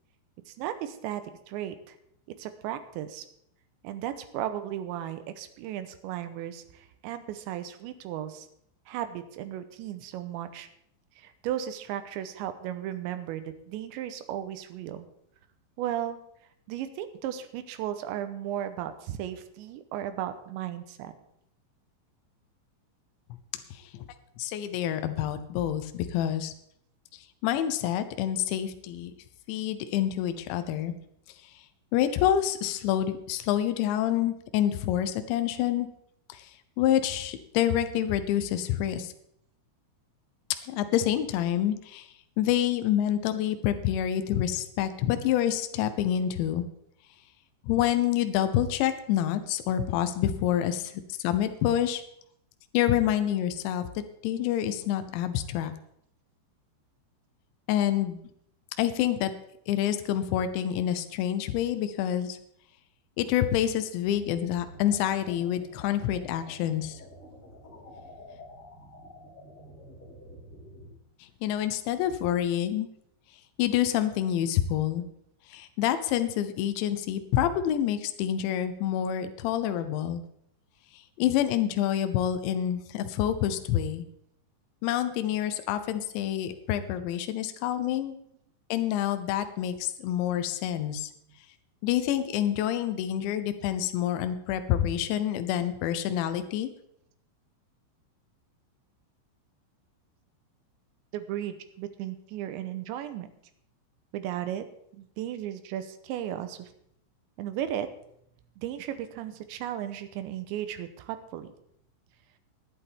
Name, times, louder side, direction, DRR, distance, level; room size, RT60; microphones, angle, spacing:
voice 1, 0.5-1.2 1.5-2.0 2.4-3.3 3.8-8.5 8.9-10.7 11.2-15.1 15.8-16.2 16.7-21.1 101.1-103.3 104.1-104.6 104.9-106.7 107.4-107.9 108.6-111.5, right 11 dB, 80° right, 10 dB, 3.1 m, -35 dB
voice 2, 23.7-24.1 24.4-26.5 27.4-29.1 29.5-30.9 31.9-35.9 36.3-36.5 36.8-39.1 40.7-42.1 42.4-46.7 47.6-50.9 51.2-52.0 52.7-55.7 57.7-58.2 58.8-59.3 59.7-62.4 63.2-67.0 71.4-72.9 73.6-75.1 75.5-80.2 81.2-84.1 84.8-88.2 88.7-91.1 91.8-96.7, left 11 dB, 80° left, 10 dB, 3.0 m, -27 dB
sound 1, 64.1-70.9, left 1 dB, 15° left, 6.0 m, -49 dB
21.0 x 8.4 x 3.5 m, 0.72 s
omnidirectional pair, 5.3 m